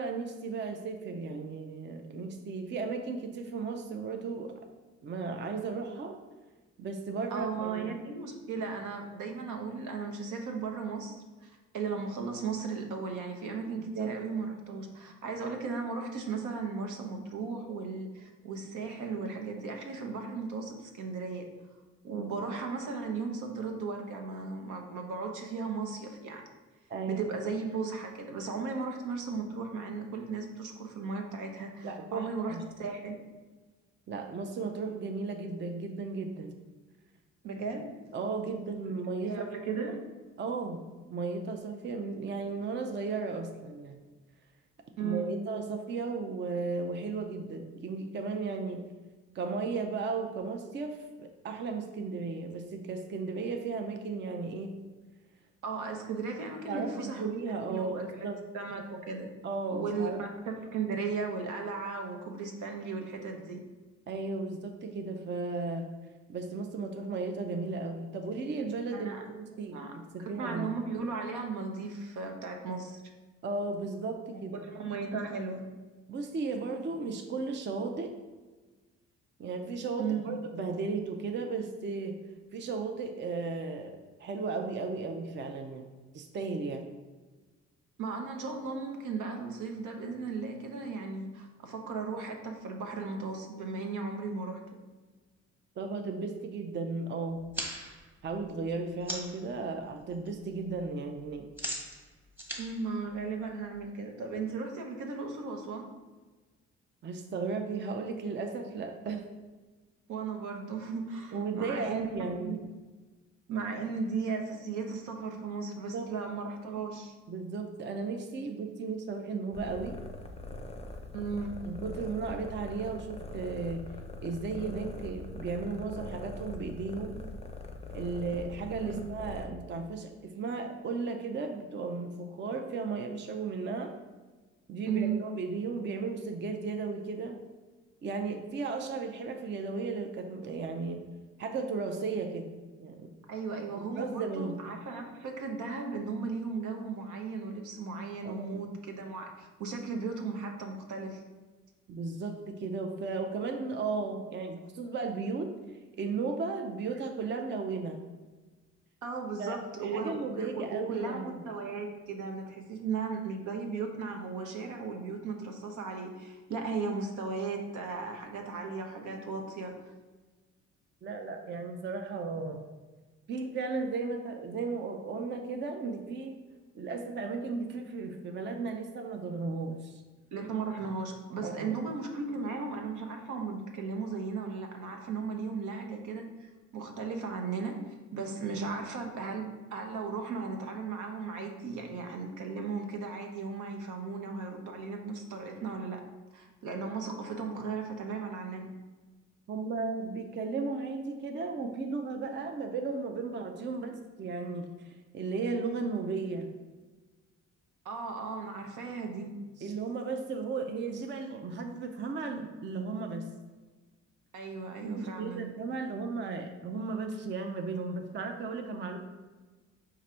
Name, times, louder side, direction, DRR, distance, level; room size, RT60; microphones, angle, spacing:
voice 1, 0.0-4.5 5.0-6.2 6.8-7.9 13.9-14.1 22.1-22.3 26.9-27.2 31.8-32.6 34.1-36.5 38.1-39.5 39.7-39.8 40.4-40.8 41.1-44.0 45.0-48.9 49.3-54.8 56.7-58.4 59.4-60.2 64.1-65.9 66.3-70.7 73.4-74.7 76.1-78.1 79.4-82.2 82.5-85.9 86.1-86.8 95.8-97.4 98.2-101.5 107.0-109.2 111.3-112.6 115.9-116.1 117.3-120.0 121.7-123.8 124.2-127.2 127.9-133.9 134.7-137.4 138.0-141.0 141.4-142.5 142.8-143.1 143.9-144.6 148.2-148.8 151.9-155.5 156.0-158.0 159.4-161.4 171.0-172.7 173.3-176.4 176.7-180.0 181.4-181.8 199.5-206.5 209.6-213.3 214.8-219.0, right 4 dB, 40° right, 4 dB, 0.5 m, -35 dB
voice 2, 7.3-21.5 22.0-26.4 27.1-33.2 37.4-38.0 39.2-40.0 45.0-45.4 55.6-58.3 58.5-59.3 59.7-63.6 68.9-69.2 69.7-69.9 70.4-73.0 74.3-75.7 80.0-80.3 88.0-94.6 102.6-105.9 110.1-112.1 112.4-112.6 113.5-117.1 121.1-121.6 128.8-129.1 134.8-135.2 143.3-151.2 159.0-169.8 180.3-186.5 186.7-187.7 188.1-196.0 196.3-198.7 207.8-209.3 214.3-215.5, right 4 dB, 75° right, 3 dB, 0.8 m, -36 dB
sound 1, 97.4-99.5 99.9-100.3 100.6-103.8, right 1 dB, 5° right, 0.8 m, -40 dB
sound 2, 119.5-129.5, left 2 dB, 20° left, 0.5 m, -43 dB
4.7 x 2.5 x 4.3 m, 1.3 s
cardioid pair, 90°, 30 cm